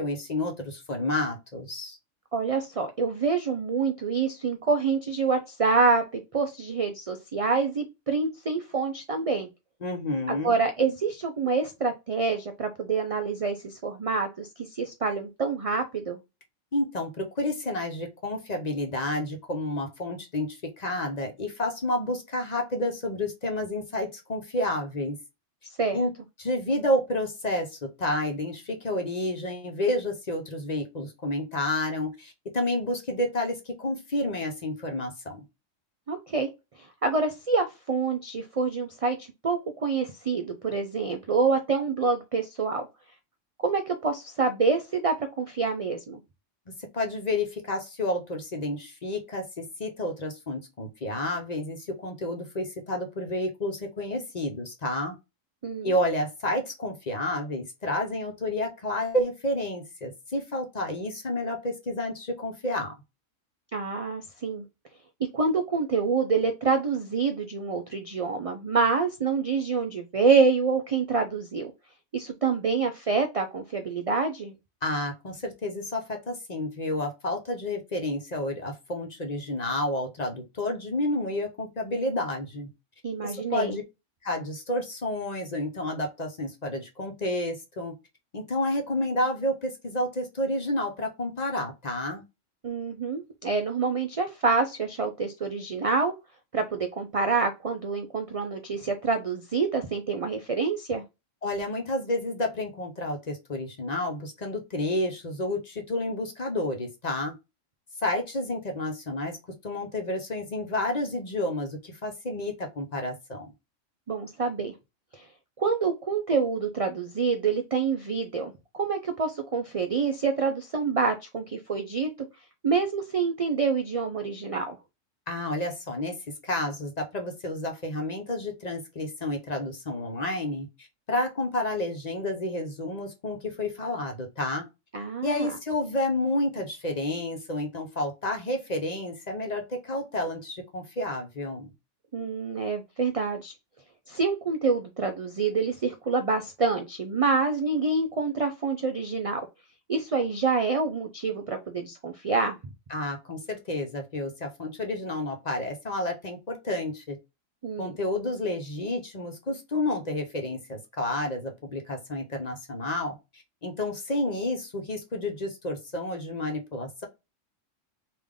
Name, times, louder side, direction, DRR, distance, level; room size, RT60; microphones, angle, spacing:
voice 1, 0.0-2.0 9.8-10.6 16.7-25.2 25.9-26.1 26.4-35.4 46.7-55.2 55.8-62.9 74.8-82.7 83.2-83.8 84.2-87.9 88.3-92.2 101.4-107.3 108.0-109.4 109.6-113.5 125.3-126.1 126.4-134.6 135.2-141.7 152.9-157.2 157.8-167.1, left 1 dB, 40° left, 3 dB, 0.7 m, -30 dB
voice 2, 2.3-9.5 10.3-16.2 25.8-26.0 36.1-36.5 37.0-42.8 43.6-46.2 55.6-55.9 63.7-64.6 65.3-71.7 72.1-74.5 83.0-83.8 92.6-96.1 96.5-101.0 114.1-114.7 115.1-115.3 115.6-122.1 122.6-124.8 134.9-135.5 142.1-143.5 144.1-149.5 149.9-152.6 157.6-157.9, right 4 dB, 60° right, 6 dB, 0.3 m, -27 dB
3.4 x 2.5 x 3.6 m, 0.24 s
omnidirectional pair, 1.3 m